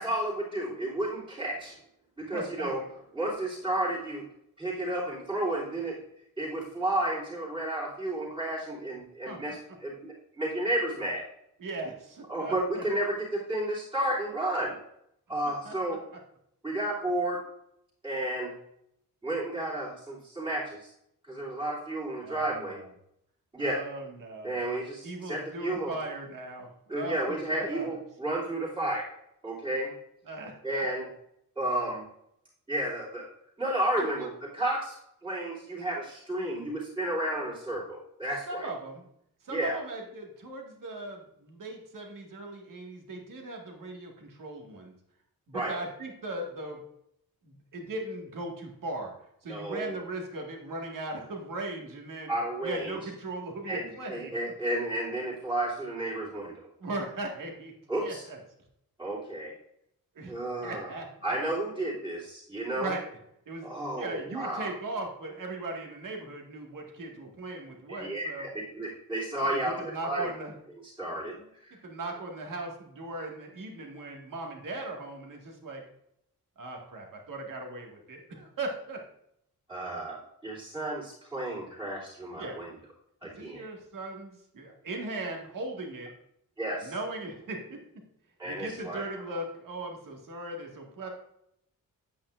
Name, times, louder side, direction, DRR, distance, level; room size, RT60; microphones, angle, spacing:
voice 1, 0.0-1.8 2.2-2.8 3.1-4.2 4.6-6.0 6.4-11.2 12.3-14.8 15.3-16.0 16.6-17.4 18.0-18.5 19.2-20.9 21.3-22.8 23.5-23.8 24.4-25.9 26.9-29.1 29.4-29.9 30.6-31.1 31.6-32.0 32.7-33.3 33.6-34.9 35.2-38.7 39.5-39.8 45.5-45.7 49.5-50.0 52.3-53.0 53.7-56.7 57.9-58.2 59.0-59.5 60.3-60.9 61.2-62.9 63.6-64.7 67.9-69.8 70.0-70.3 71.0-71.3 79.7-80.2 80.4-82.7 83.2-83.6 86.6-86.9 88.4-89.2 91.0-91.1, right 1 dB, 15° right, -8 dB, 2.8 m, -32 dB
voice 2, 2.3-2.9 9.3-9.4 11.6-12.8 15.6-15.8 16.1-16.2 22.2-22.8 23.6-24.6 25.0-28.0 30.3-30.9 34.0-34.3 38.5-39.0 39.4-44.9 45.5-46.8 47.4-49.1 49.4-52.3 52.6-54.3 56.8-57.7 58.0-58.4 60.2-61.1 62.7-63.0 63.5-63.7 64.0-68.5 69.5-70.5 71.4-71.5 71.8-75.8 76.6-79.0 82.4-82.6 83.3-86.1 86.8-88.0 88.4-91.1, right 2 dB, 65° right, 1 dB, 1.8 m, -38 dB
8.7 x 8.5 x 2.5 m, 0.76 s
wide cardioid pair, 180°, 35 cm